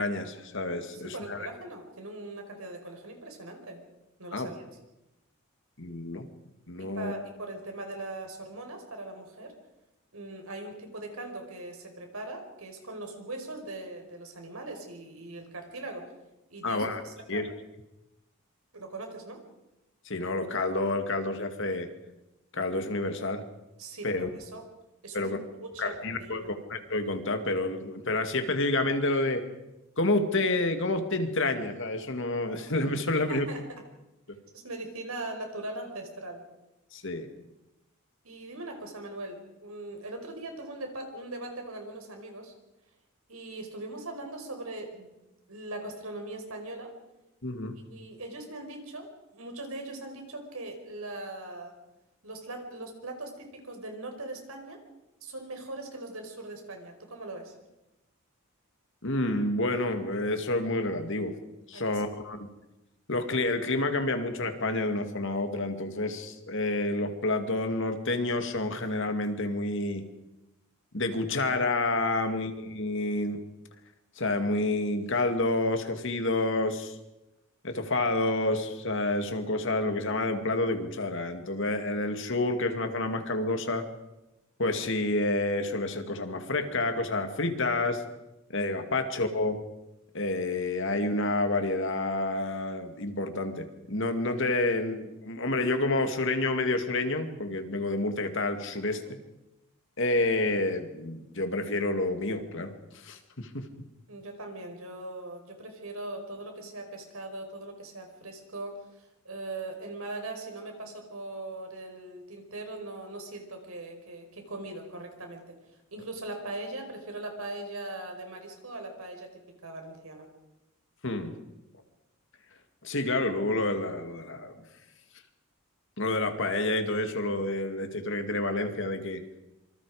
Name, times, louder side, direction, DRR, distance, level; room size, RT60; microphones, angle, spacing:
voice 1, 0.0-1.5 4.3-4.5 5.8-6.2 6.7-7.1 16.6-17.0 17.3-17.5 20.1-21.9 22.5-23.4 24.0-24.3 25.1-25.4 25.8-29.4 30.0-33.5 36.9-37.3 47.4-47.7 59.0-61.4 61.7-62.5 63.1-70.0 70.9-73.4 74.2-76.9 77.6-83.9 84.6-88.0 88.5-89.6 90.1-99.0 100.0-102.7 103.0-103.7 121.0-121.3 122.8-124.5 126.0-129.2, left 2 dB, 60° left, 7 dB, 2.4 m, -29 dB
voice 2, 0.9-3.8 4.2-4.6 6.8-9.6 10.1-16.1 16.5-17.4 18.7-19.4 23.8-24.6 25.0-26.5 33.1-33.8 34.5-36.4 38.2-42.5 43.3-45.2 45.5-46.9 47.9-51.7 52.2-54.8 55.2-57.5 61.7-62.0 72.1-72.4 98.9-99.1 104.1-115.6 115.9-120.3, right 2 dB, 80° right, 4 dB, 5.2 m, -40 dB
26.5 x 25.0 x 5.1 m, 0.94 s
head